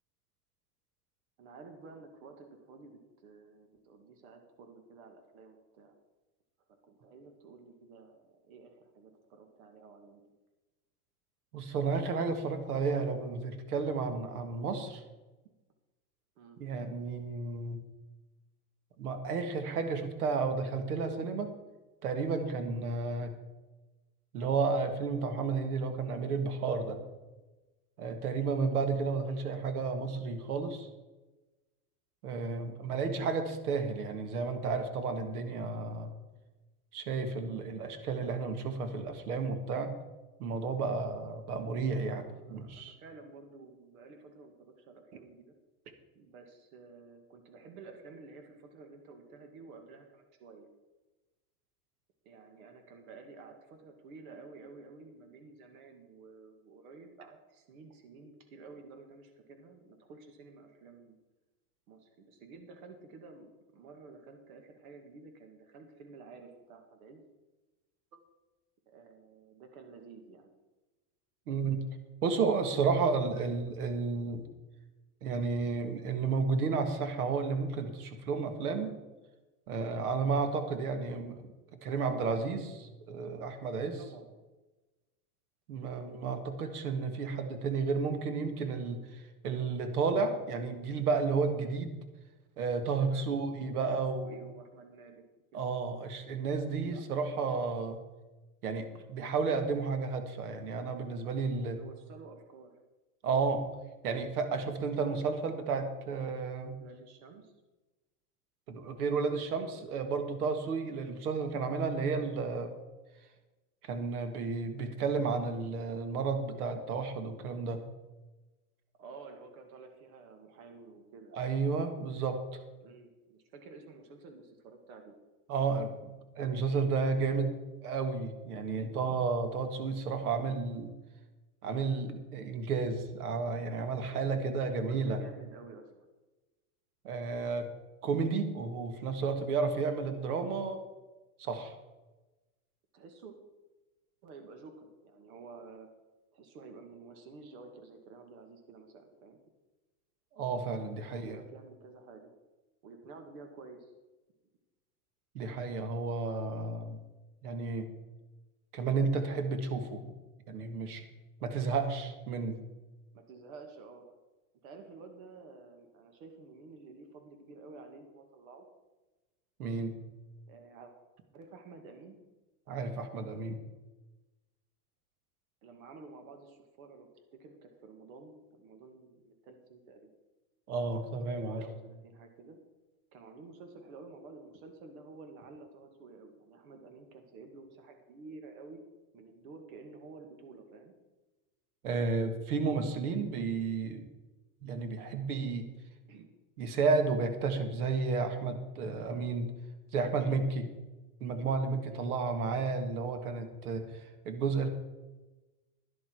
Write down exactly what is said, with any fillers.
انا عارف بقى انك في وقتك الفاضي بت... بتقضيه ساعات فرجة كده على الافلام وبتاع. فكنت عايزك تقول لي كده، ايه اخر حاجات اتفرجت عليها وعجبتك؟ بص، انا اخر حاجه اتفرجت عليها لو بتتكلم عن عن مصر مم. يعني. ما اخر حاجه شفتها او دخلت لها سينما تقريبا كان آه، اللي هو الفيلم بتاع محمد هنيدي اللي هو كان امير البحار ده. آه، تقريبا من بعد كده ما دخلتش اي حاجه مصري خالص. آه، ما لقيتش حاجه تستاهل، يعني زي ما انت عارف طبعا الدنيا. شايف ال- الاشكال اللي احنا بنشوفها في الافلام وبتاع. الموضوع بقى بقى مريع يعني انا انا مش. فعلا برضو بقالي فترة ما بتفرجش على افلام جديدة. بس آه، كنت بحب الافلام اللي هي في الفترة اللي انت قلتها دي وقبلها كمان شوية. يعني انا كان بقالي قعدت فترة طويلة قوي قوي قوي ما بين زمان و- وقريب، قعدت سنين سنين كتير قوي لدرجة إن انا مش فاكرها ما ادخلش سينما افلام مصري. بس جيت دخلت كده مرة، دخلت آخر حاجة جديدة كان دخلت فيلم العارف بتاع أحمد عز. آه، ده كان لذيذ يعني. مم. بصوا الصراحة ال ال ال يعني اللي موجودين على الساحة هو اللي ممكن تشوف لهم أفلام. آه، على ما أعتقد يعني كريم عبد العزيز، آه، أحمد عز. طبعا. ما, ما أعتقدش إن في حد تاني غير ممكن يمكن ال- اللي طالع يعني الجيل بقى اللي هو الجديد. آه، طه أيوه، دسوقي طه بقى دسوقي و... وأحمد مالك وكده. آه الش- الناس دي صح. الصراحة يعني بيحاولوا يقدموا حاجة هادفة. يعني أنا بالنسبة لي وبيوصلوا أفكار. اه يعني ف- شفت انت المسلسل بتاعت آه، ولاد الشمس. غير ولاد الشمس، آه، برضو طه دسوقي المسلسل اللي كان عاملها اللي هي ال- كان بي بيتكلم عن ال- المرض بتاع التوحد والكلام ده. اه، اللي هو كان طالع فيها محامي وكده. ايوه بالظبط. مم. مش فاكر اسم المسلسل بس اتفرجت عليه. اه المسلسل ده جامد قوي يعني. طه طه دسوقي الصراحة عامل عامل انجاز، ع- يعني عمل حالة كده برضه جميلة. جامد قوي أصلا. آه كوميدي وفي نفس الوقت بيعرف يعمل الدراما صح. تحسه هيبقى جوكر يعني. هو تحسه هيبقى من الممثلين الجواكر زي كريم عبد العزيز كده مثلا، فاهم؟ اه فعلا دي حقيقة. بيعرف يعمل كذا حاجة ويقنعك بيها كويس. دي حقيقة هو يعني كمان انت تحب تشوفه، يعني مش ما تزهقش منه. ما تزهقش، اه. انت عارف الواد ده، آه، انا شايف ان مين اللي ليه فضل كبير قوي عليه ان هو طلعه؟ مين؟ آه، عارف احمد امين. عارف احمد امين. لما عملوا مع بعض السفارة لو تفتكر، كانت في رمضان، رمضان من ثلاث سنين تقريبا اه تمام عارف. او سنتين حاجة كده. كانوا عاملين مسلسل حلو قوي مع بعض. المسلسل ده هو اللي علّى طه دسوقي قوي يعني. احمد امين كان سايب له مساحة كبيرة قوي من الدور كأنه هو البطولة، فاهم؟ آه في ممثلين بي يعني بيحب ي- يساعد وبيكتشف زي احمد آه، امين، زي احمد مكي. المجموعة اللي مكي طلعها معاه اللي هو كانت آه، الجزء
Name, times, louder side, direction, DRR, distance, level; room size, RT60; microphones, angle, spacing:
voice 1, 1.4-5.9 6.9-10.2 16.4-16.6 22.7-22.9 29.2-29.4 33.5-33.6 42.3-45.5 46.1-50.7 52.2-61.2 61.9-67.2 68.9-70.5 80.0-80.2 84.0-84.4 91.6-91.8 92.9-93.3 93.7-95.2 95.5-95.7 96.9-97.0 97.3-97.4 101.3-102.7 106.7-107.5 115.4-115.7 116.3-116.4 119.0-122.2 122.8-125.2 134.1-136.1 142.9-143.3 144.2-145.9 146.3-149.4 151.0-152.3 152.8-153.9 163.1-164.1 164.6-168.6 170.5-170.9 171.3-172.2 175.6-180.1 181.4-182.6 183.1-188.8 189.1-190.9 196.1-196.3 198.7-198.8 201.9-202.2, right 4 dB, 70° right, 5 dB, 2.4 m, -51 dB
voice 2, 11.5-15.0 16.6-17.8 19.0-21.5 22.0-23.3 24.3-27.0 28.0-30.9 32.2-36.1 36.9-40.0 40.4-43.0 71.5-71.8 72.2-74.5 75.2-78.9 79.7-81.5 81.8-84.0 85.7-92.0 92.6-94.4 95.5-98.0 98.6-101.8 103.2-103.7 104.0-106.8 108.7-112.7 113.8-117.9 121.3-122.6 125.5-127.5 127.8-130.9 131.6-135.2 137.0-137.7 138.0-140.8 141.4-141.7 150.4-151.4 155.4-157.0 157.4-157.9 158.7-160.1 160.5-161.0 161.4-162.6 169.6-170.0 172.7-173.6 180.7-181.6 191.8-194.1 194.6-195.7 196.6-199.5 199.9-200.7 201.2-204.7, right 4 dB, 90° right, 8 dB, 1.8 m, -32 dB
11.5 x 11.0 x 4.8 m, 1.1 s
supercardioid pair, 120°, 44 cm